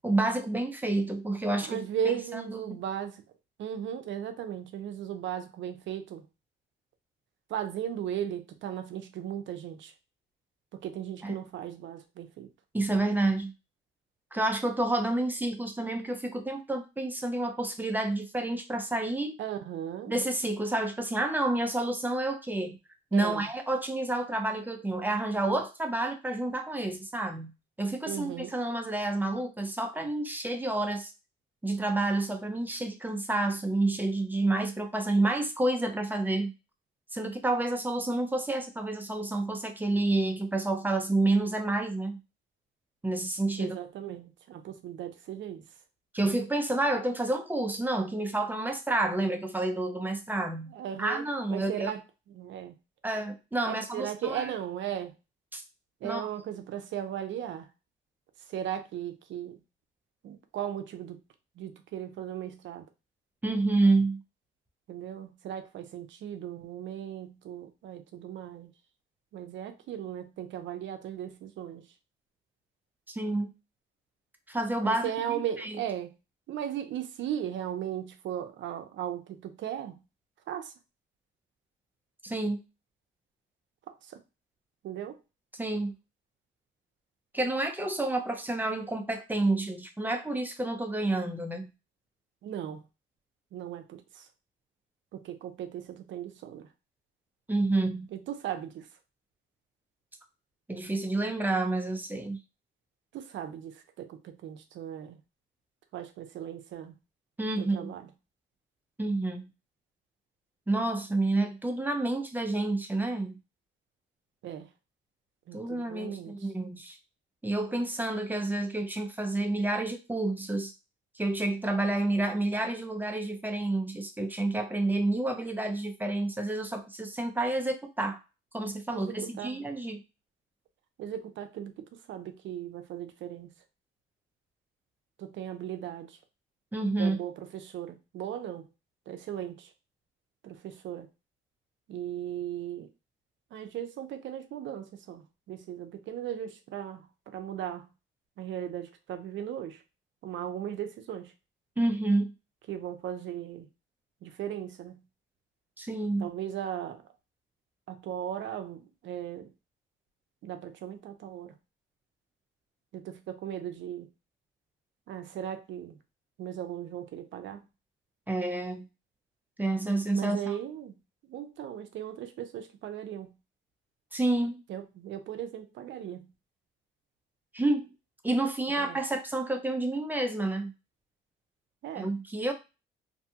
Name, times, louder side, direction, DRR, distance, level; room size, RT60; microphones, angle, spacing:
voice 1, 0.0-1.8 2.3-2.6 11.2-11.3 12.7-13.5 14.3-19.4 20.1-22.8 23.1-31.1 31.6-36.5 37.1-42.2 43.0-43.7 46.1-50.7 51.0-51.9 53.0-54.5 55.5-55.6 56.0-56.3 63.4-64.2 73.1-73.5 74.5-75.8 82.2-82.6 85.6-85.9 87.3-91.7 97.5-98.1 100.7-102.4 107.4-108.0 109.0-109.4 110.7-113.4 115.5-117.0 117.4-120.7 121.1-128.2 128.5-130.0 136.7-137.2 151.8-152.3 155.8-156.3 168.3-168.9 169.6-170.6 174.1-174.6 177.5-177.9 178.2-180.7 181.9-182.5, right 2 dB, 10° right, 5 dB, 0.5 m, -29 dB
voice 2, 1.6-3.2 3.6-6.2 7.5-9.9 10.7-12.5 19.4-20.1 23.1-23.4 28.1-28.5 43.6-45.6 50.7-52.0 52.3-52.7 53.9-55.1 56.0-57.7 58.5-59.6 60.2-61.2 61.6-62.9 64.9-68.7 69.3-71.8 74.8-76.1 76.5-80.0 80.5-80.7 83.9-84.2 84.8-85.2 92.4-92.8 93.5-94.3 95.1-96.7 98.1-98.9 103.1-105.2 105.9-106.9 107.6-108.1 114.4-114.7 115.5-116.3 128.9-129.6 131.0-133.5 135.2-136.2 137.0-138.7 139.1-139.7 140.4-141.1 141.9-142.9 143.5-147.9 148.4-149.8 150.2-151.3 152.7-153.7 154.2-155.0 156.2-157.0 157.9-159.5 160.4-161.5 162.9-164.1 165.1-166.0 166.4-167.7 170.1-171.0 171.3-173.3 174.7-176.3 178.8-179.0 181.8-182.2, right 10 dB, 70° right, 8 dB, 0.5 m, -37 dB
2.6 x 2.2 x 2.8 m, 0.28 s
cardioid pair, 90°, 20 cm